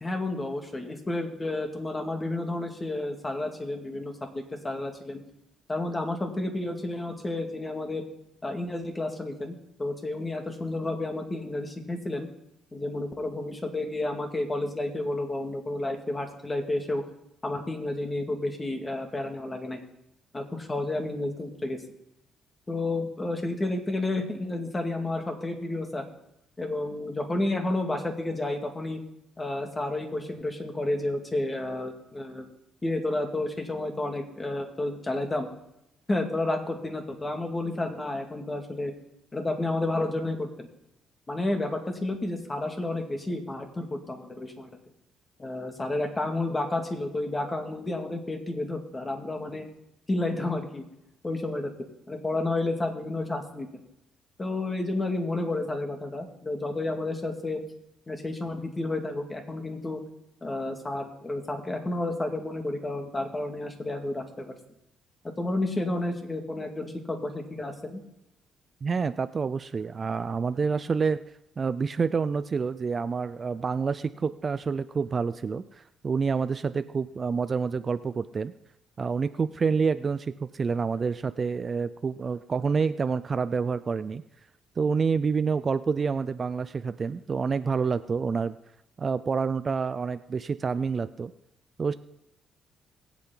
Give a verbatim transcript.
হ্যাঁ বন্ধু, অবশ্যই স্কুলের আহ, তোমার আমার বিভিন্ন ধরনের সে- স্যাররা ছিলেন, বিভিন্ন সাবজেক্টের স্যাররা ছিলেন। তার মধ্যে আমার সব থেকে প্রিয় ছিলেন হচ্ছে যিনি আমাদের আহ, ইংরেজি ক্লাসটা নিতেন। তো হচ্ছে উনি এত সুন্দরভাবে আমাকে ইংরেজি শিখাইছিলেন যে মনে করো ভবিষ্যতে গিয়ে আমাকে কলেজ লাইফে বলো বা অন্য কোনো লাইফে, ভার্সিটি লাইফে এসেও আমাকে ইংরেজি নিয়ে খুব বেশি আহ, প্যারা নেওয়া লাগে নাই। আহ, খুব সহজে আমি ইংরেজিতে উঠে গেছি। তো আহ, সেদিক থেকে দেখতে গেলে ইংরেজি স্যারই আমার সব থেকে প্রিয় স্যার। এবং যখনই এখনো বাসার দিকে যাই তখনই আহ, স্যার ওই কোয়েশ্চেন টোয়েশ্চেন করে যে হচ্ছে আহ, আহ, কি রে তোরা তো সেই সময় তো অনেক আহ, তো চালাইতাম, তোরা রাগ করতি না তো? তো আমরা বলি স্যার না, এখন তো আসলে এটা তো আপনি আমাদের ভালোর জন্যই করতেন। মানে ব্যাপারটা ছিল কি যে স্যার আসলে অনেক বেশি মারধর করতো আমাদের ওই সময়টাতে। আহ, স্যারের একটা আঙুল বাঁকা ছিল, তো ওই বাঁকা আঙুল দিয়ে আমাদের পেট টিপে ধরতো আর আমরা মানে চিল্লাইতাম আর কি ওই সময়টাতে। মানে পড়া না হইলে স্যার বিভিন্ন শাস্তি দিতেন। তো এই জন্য আর কি মনে পড়ে স্যারের কথাটা। তো যতই আমাদের সাথে সেই সময় ভীতির হয়ে থাকুক, এখন কিন্তু আহ, স্যার স্যারকে এখনো স্যারকে মনে করি, কারণ তার কারণে আসলে এত আসতে পারছি। তা তোমারও নিশ্চয়ই এই ধরনের শি- কোনো একজন শিক্ষক বা শিক্ষিকা আছেন। হ্যাঁ, তা তো অবশ্যই। আ- আমাদের আসলে আহ, বিষয়টা অন্য ছিল যে আমার আহ, বাংলা শিক্ষকটা আসলে খুব ভালো ছিল। তো উনি আমাদের সাথে খুব আহ, মজার মজার গল্প করতেন। আহ, উনি খুব ফ্রেন্ডলি একজন শিক্ষক ছিলেন আমাদের সাথে। আহ, খুব আহ, কখনোই তেমন খারাপ ব্যবহার করেনি। তো উনি বিভিন্ন গল্প দিয়ে আমাদের বাংলা শেখাতেন, তো অনেক ভালো লাগতো ওনার আহ, পড়ানোটা অনেক বেশি চার্মিং লাগতো। তো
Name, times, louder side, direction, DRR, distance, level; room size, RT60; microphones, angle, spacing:
voice 1, 0.0-5.2 5.7-8.1 8.4-12.3 12.7-17.0 17.4-19.8 20.3-21.8 22.7-26.1 26.6-29.0 29.4-32.5 32.8-35.5 36.1-38.9 39.3-40.7 41.3-44.7 45.4-49.7 50.1-50.8 51.2-51.7 52.1-53.7 54.4-57.6 58.1-60.0 60.4-64.5 65.2-68.0, left 2 dB, 20° left, 4 dB, 2.2 m, -31 dB
voice 2, 68.8-71.2 71.6-78.5 79.0-84.2 84.8-88.6 89.0-91.3 91.8-91.9, right 5 dB, 40° right, 13 dB, 0.4 m, -28 dB
20.0 x 8.3 x 3.9 m, 0.84 s
cardioid pair, 90°, 0 cm